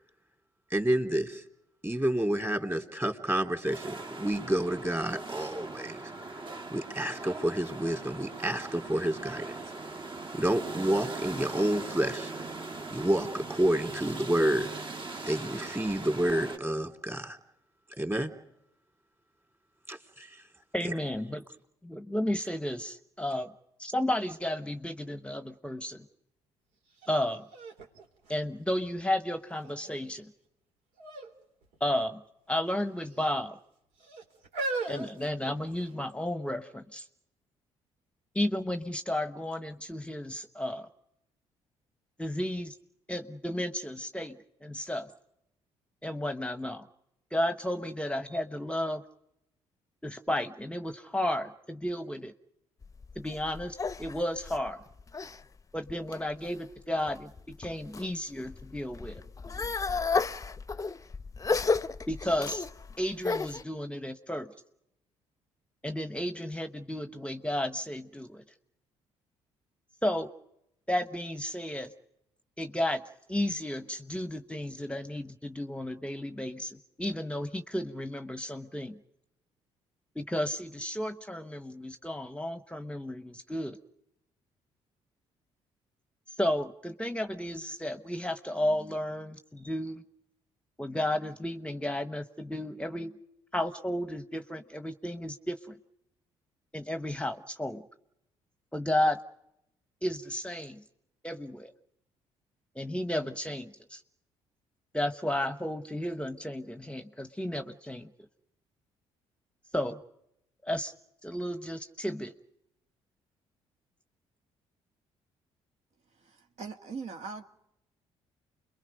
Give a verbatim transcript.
And in this, even when we're having those tough conversations, we go to God always. We ask him for his wisdom. We ask him for his guidance. You don't walk in your own flesh. You walk according to the word, and you receive the word of God. Amen? Amen. But let me say this. Uh, somebody's got to be bigger than the other person. Uh, and though you have your conversation, uh, I learned with Bob, and then I'm going to use my own reference. Even when he started going into his uh, disease, dementia state and stuff and whatnot, no. God told me that I had to love despite, and it was hard to deal with it. To be honest, it was hard. But then when I gave it to God, it became easier to deal with. Because Adrian was doing it at first. And then Adrian had to do it the way God said do it. So that being said, it got easier to do the things that I needed to do on a daily basis, even though he couldn't remember some things. Because, see, the short-term memory was gone. Long-term memory was good. So the thing of it is, is that we have to all learn to do what God is leading and guiding us to do. Every household is different. Everything is different in every household. But God is the same everywhere. And he never changes. That's why I hold to his unchanging hand, because he never changes. So that's a little just tidbit. And, you know, I'll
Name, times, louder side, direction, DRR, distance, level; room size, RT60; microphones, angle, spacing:
voice 1, 0.7-1.4 1.8-6.1 6.7-9.5 10.3-12.3 12.9-14.9 15.3-17.4 18.0-18.3 19.9-20.4 20.8-20.9, right 1 dB, 15° right, 5 dB, 3.3 m, -29 dB
sound 1, 3.6-16.6, right 3 dB, 40° right, 2.2 m, -40 dB
voice 2, 20.7-21.4 21.8-23.5 23.8-26.0 27.1-27.4 28.3-30.3 31.8-32.2 32.5-33.6 34.9-37.1 38.3-40.9 42.2-42.7 43.1-45.1 46.0-46.8 47.3-49.0 50.0-52.3 53.2-54.8 55.7-59.2 62.1-62.7 63.0-64.5 65.8-68.4 70.0-70.3 70.9-71.9 72.6-73.0 73.3-79.0 80.2-83.8 86.4-90.0 90.8-93.1 93.5-95.8 96.7-97.8 98.7-99.2 100.0-100.8 101.2-101.7 102.8-104.0 104.9-108.1 109.7-110.0 110.7-110.9 111.2-112.3, left 1 dB, 10° left, 10 dB, 1.1 m, -33 dB
sound 2, 27.0-27.1 27.5-29.0 29.6-30.1 31.0-31.3 31.6-31.8 32.6-33.3 34.0-36.0 36.8-36.9, right 3 dB, 75° right, 3.5 m, -38 dB
sound 3, 52.8-55.4 55.9-56.5 57.1-58.1 58.4-63.6, left 4 dB, 25° left, 0.8 m, -32 dB
voice 3, 116.2-117.4, right 4 dB, 55° right, 4 dB, 2.2 m, -41 dB
30.0 x 22.5 x 5.3 m, 0.81 s
hypercardioid pair, 55°, 13 cm